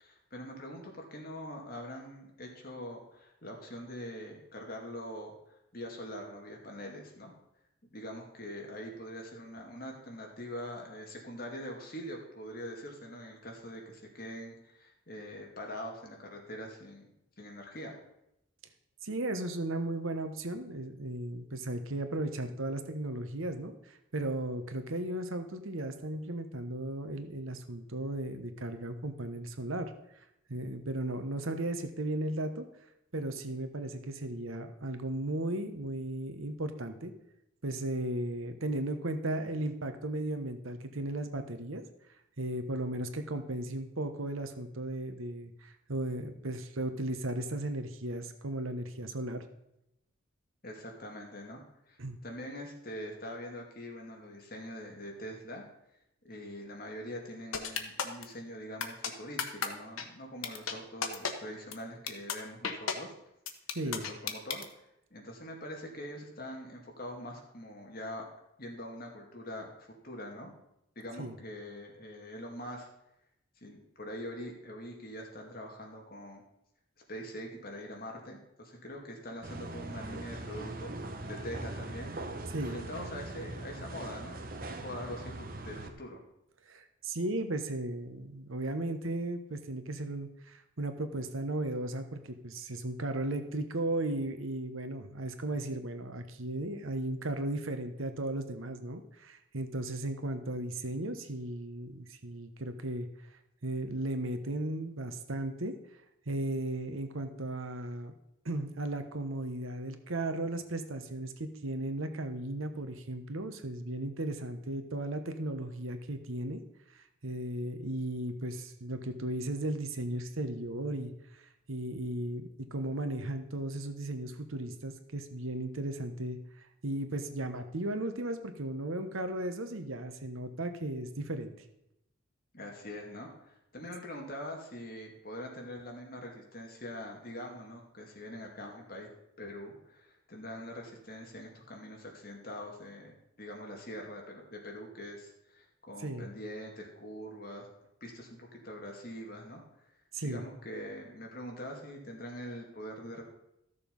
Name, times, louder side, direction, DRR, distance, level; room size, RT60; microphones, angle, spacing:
voice 1, 0.0-7.3 7.8-17.1 17.4-17.9 50.6-51.6 51.9-55.7 56.2-63.1 63.8-64.6 65.1-68.3 68.6-70.5 71.0-72.9 73.6-76.4 77.1-82.1 82.6-84.4 84.7-86.2 132.5-139.1 139.4-147.7 148.0-149.9 150.2-153.2, equal, 45° left, 0 dB, 2.4 m, -43 dB
voice 2, 19.0-29.9 30.5-32.6 33.1-37.1 37.6-41.8 42.4-49.4 52.0-52.2 63.7-64.1 71.2-71.4 82.5-82.8 86.7-103.1 103.6-105.8 106.3-108.1 108.4-116.6 116.9-121.4 121.7-131.5 146.0-146.3 150.1-150.4, right 1 dB, 80° right, 8 dB, 1.2 m, -36 dB
sound 1, 57.5-58.2 58.8-59.1 59.4-59.7 60.0-60.1 60.4-60.7 61.0-61.3 61.7-61.8 62.1-62.4 62.6-63.0 63.5-64.6, left 6 dB, 85° left, 1.3 m, -32 dB
sound 2, 79.4-85.9, right 2 dB, 45° right, 1.1 m, -41 dB
14.0 x 6.8 x 5.4 m, 0.83 s
head